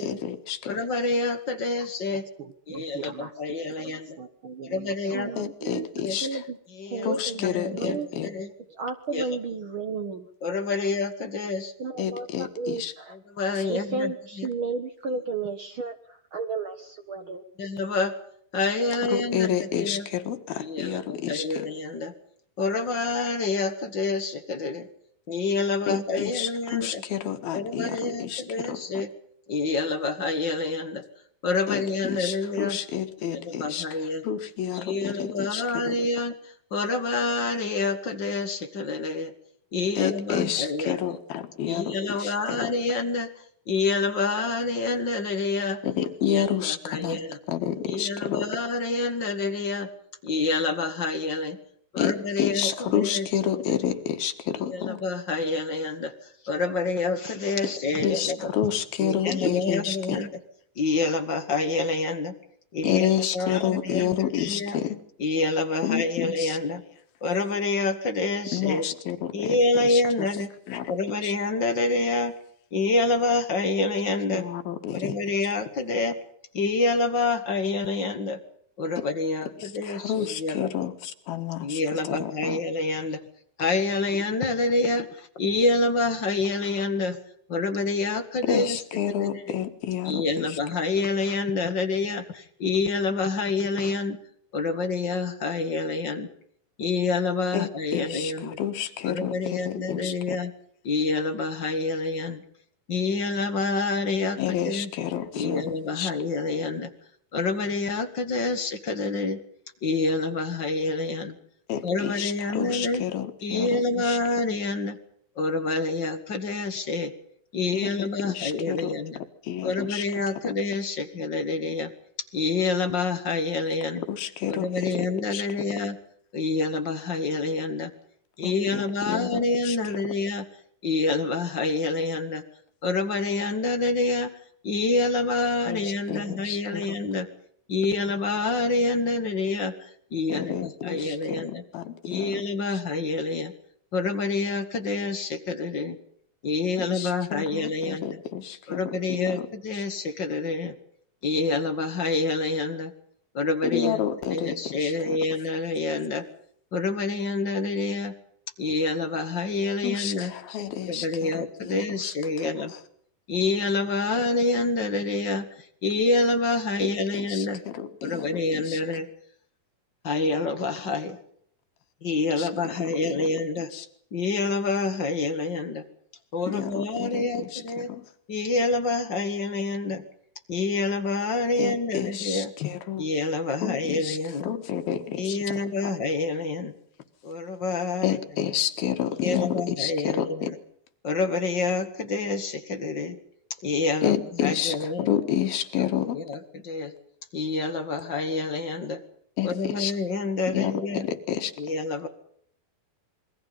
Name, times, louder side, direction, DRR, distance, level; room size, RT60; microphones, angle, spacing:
voice 1, 0.0-0.8 5.4-6.3 7.0-8.3 12.0-12.9 13.6-13.7 19.1-21.7 25.9-28.8 31.7-36.0 40.0-42.7 45.8-47.2 47.5-48.4 52.0-55.0 58.0-60.3 62.8-65.0 65.8-66.6 68.5-70.3 70.7-70.9 71.2-71.3 74.3-75.2 79.6-82.6 88.5-90.6 97.5-100.4 104.4-105.7 106.0-106.1 111.7-114.2 117.7-118.9 119.4-120.0 120.4-120.5 124.1-125.4 128.4-129.8 135.7-136.9 140.3-142.4 146.8-149.5 149.7-149.8 153.6-155.2 159.8-162.8 166.8-168.8 172.4-173.3 173.7-173.9 176.5-178.1 181.6-183.1 183.6-185.9 188.0-190.5 194.0-196.3 199.4-199.9 200.5-201.5, left 10 dB, 85° left, 8 dB, 3.5 m, -30 dB
voice 2, 0.6-2.2 2.7-4.2 4.6-5.3 5.6-6.2 6.8-7.1 7.4-8.0 8.3-8.5 9.1-9.2 10.4-11.7 13.3-14.1 14.4-14.5 17.6-18.2 18.5-20.1 20.6-22.1 22.6-24.9 25.3-27.0 27.5-29.1 29.5-31.1 31.4-32.8 33.2-34.2 34.7-39.3 39.7-41.2 41.6-45.8 46.2-47.4 47.9-49.9 50.2-51.6 51.9-53.3 53.7-53.8 54.6-56.1 56.4-58.5 59.0-60.3 60.8-62.3 62.7-64.8 65.2-66.8 67.2-68.8 69.3-70.5 70.9-72.3 72.7-74.5 74.9-76.2 76.5-78.4 78.8-80.7 81.6-83.2 83.6-87.2 87.5-88.8 89.1-89.5 90.1-94.2 94.5-96.3 96.8-98.6 99.1-100.5 100.8-102.4 102.9-104.9 105.3-106.9 107.3-109.4 109.8-111.4 111.8-113.0 113.4-115.0 115.4-117.1 117.5-119.2 119.6-121.9 122.3-124.0 124.5-126.0 126.3-127.9 128.4-130.5 130.8-132.4 132.8-134.3 134.6-137.3 137.7-141.6 142.1-143.5 143.9-146.0 146.4-148.0 148.7-150.7 151.2-152.9 153.3-154.0 154.3-156.2 156.7-158.1 158.6-160.3 160.9-162.7 163.3-167.6 168.0-169.1 170.0-171.2 172.0-173.7 174.1-175.8 176.3-177.9 178.3-180.0 180.5-182.5 183.0-184.5 185.2-186.7 187.2-188.2 189.2-190.6 191.0-193.2 193.6-194.2 194.4-195.1 196.1-196.4 196.6-196.9 197.3-199.0 199.4-201.0 201.6-202.1, left 3 dB, 40° left, 7 dB, 1.9 m, -27 dB
voice 3, 2.4-3.3 3.8-6.6 6.9-8.1 8.7-10.3 11.8-13.2 13.6-17.5, right 4 dB, 60° right, 8 dB, 1.4 m, -33 dB
27.5 x 22.0 x 5.6 m, 0.66 s
omnidirectional pair, 4.2 m